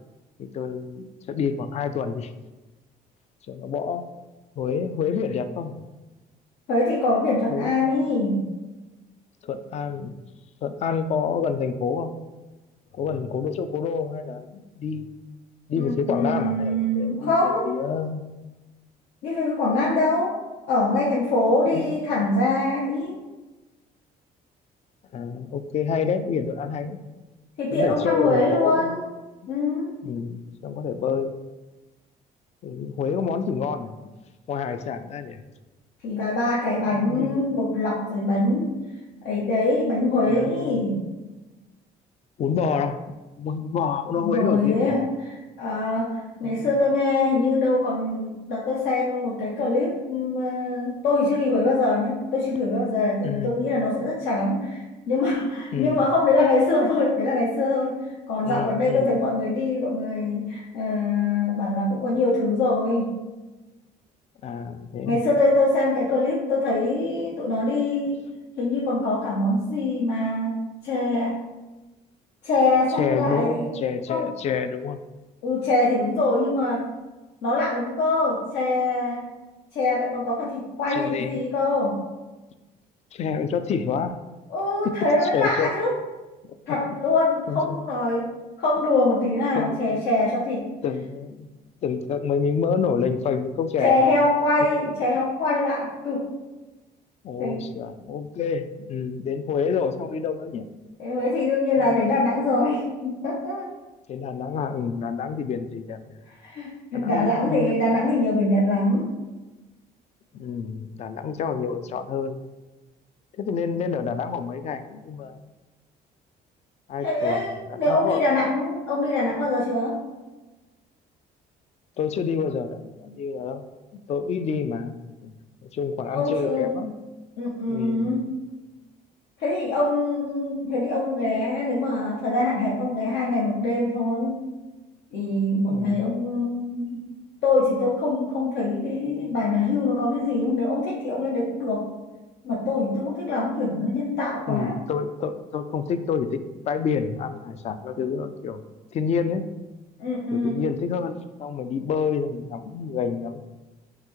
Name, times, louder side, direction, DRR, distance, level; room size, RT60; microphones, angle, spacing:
voice 1, 0.4-2.3 3.5-4.0 4.6-5.8 7.5-8.0 9.4-10.2 10.6-12.1 12.9-15.1 15.7-18.2 21.7-21.9 25.1-27.0 27.7-29.0 30.0-31.3 32.6-34.1 34.5-35.4 36.9-37.4 40.3-40.8 42.4-43.0 43.4-45.0 46.4-46.7 53.2-53.6 55.7-56.0 58.4-59.1 64.4-65.2 73.0-75.0 80.9-81.4 83.1-84.2 84.8-84.9 85.3-85.7 86.4-86.6 87.5-87.8 89.5-90.0 90.8-91.5 91.8-94.0 97.2-100.7 104.1-106.2 106.9-107.7 110.3-112.4 113.4-115.4 116.9-118.2 122.0-123.6 123.9-125.0 125.2-125.3 125.6-126.9 127.7-128.2 135.6-136.0 144.5-148.6 148.9-149.4 150.3-153.4, left 6 dB, 40° left, 11 dB, 0.4 m, -28 dB
voice 2, 6.7-8.5 15.8-17.7 19.2-20.4 20.7-23.2 27.6-29.0 29.5-29.9 36.0-38.7 39.2-41.0 44.2-45.1 45.6-58.0 58.3-63.1 65.0-68.3 68.6-70.6 70.8-71.4 72.4-73.7 74.1-74.3 75.4-76.9 77.4-79.3 79.7-82.0 84.5-85.9 86.7-88.3 88.6-90.7 93.8-96.3 97.4-97.6 101.0-103.7 106.4-109.1 117.0-120.0 126.1-126.7 127.4-128.2 129.4-134.4 135.1-137.0 137.4-141.9 142.4-144.8 150.0-150.6, left 2 dB, 80° left, -5 dB, 0.8 m, -23 dB
5.7 x 2.8 x 3.0 m, 1.1 s
cardioid pair, 110°, 17 cm